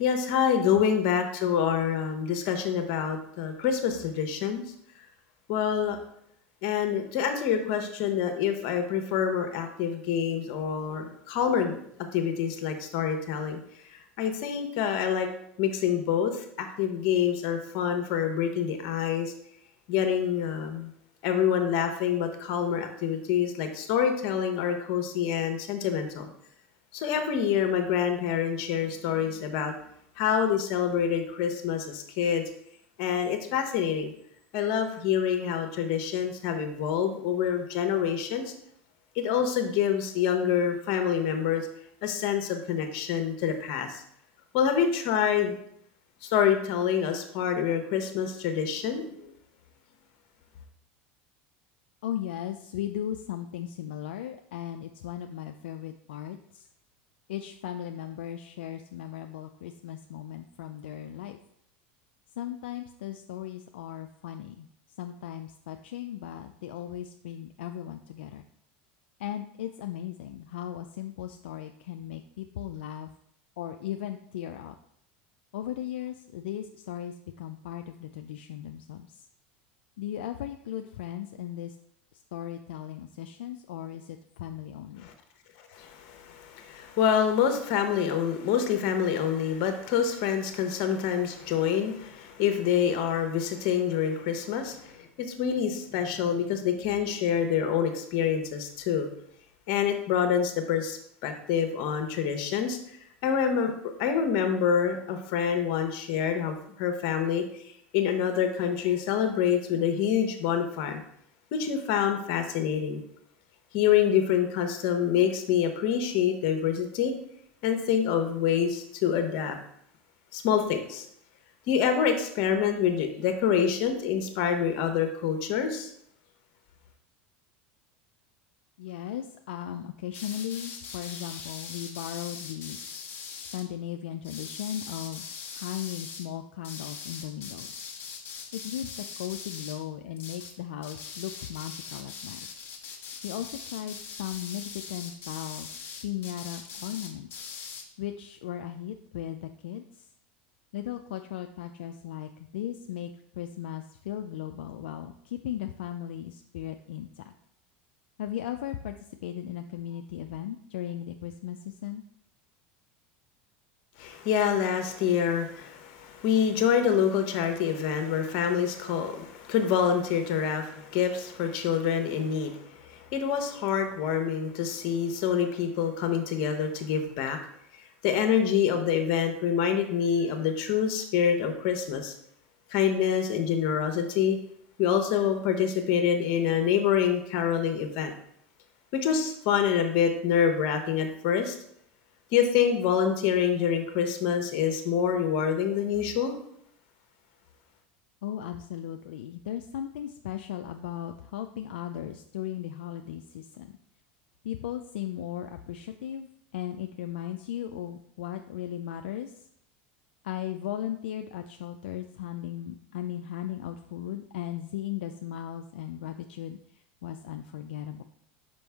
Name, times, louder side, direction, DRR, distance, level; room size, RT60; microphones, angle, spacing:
voice 1, 0.0-4.6 5.5-6.0 6.6-11.8 12.1-13.6 13.9-15.3 15.6-19.3 19.9-20.9 21.2-26.3 26.9-29.7 30.2-32.4 33.0-34.1 34.5-38.4 39.2-41.7 42.0-44.0 44.5-45.6 46.2-49.3 85.0-85.1 85.7-99.1 99.7-102.8 103.2-103.7 104.0-111.0 111.5-113.0 113.7-117.1 117.6-119.6 120.3-121.1 121.7-125.9 164.0-177.4 178.0-182.1 182.7-184.4 184.8-188.1 188.9-191.5 192.3-196.4, left 8 dB, 65° left, 6 dB, 1.0 m, -26 dB
voice 2, 52.0-56.7 57.3-61.4 62.4-64.7 65.0-68.4 69.2-73.1 73.6-74.7 75.5-79.2 80.0-81.7 82.3-85.1 128.8-132.8 133.5-137.8 138.5-142.5 143.2-145.7 146.0-147.3 148.0-150.1 150.7-157.3 158.2-158.9 159.2-162.0 198.2-203.7 204.4-209.3 210.2-216.6 217.0-218.0, left 11 dB, 90° left, 5 dB, 0.3 m, -37 dB
sound 1, 130.1-133.6 134.2-136.3 136.6-139.8 140.2-140.6 140.8-147.9, left 6 dB, 40° left, 1.1 m, -41 dB
5.3 x 5.1 x 3.5 m, 0.71 s
supercardioid pair, 105°, 6 cm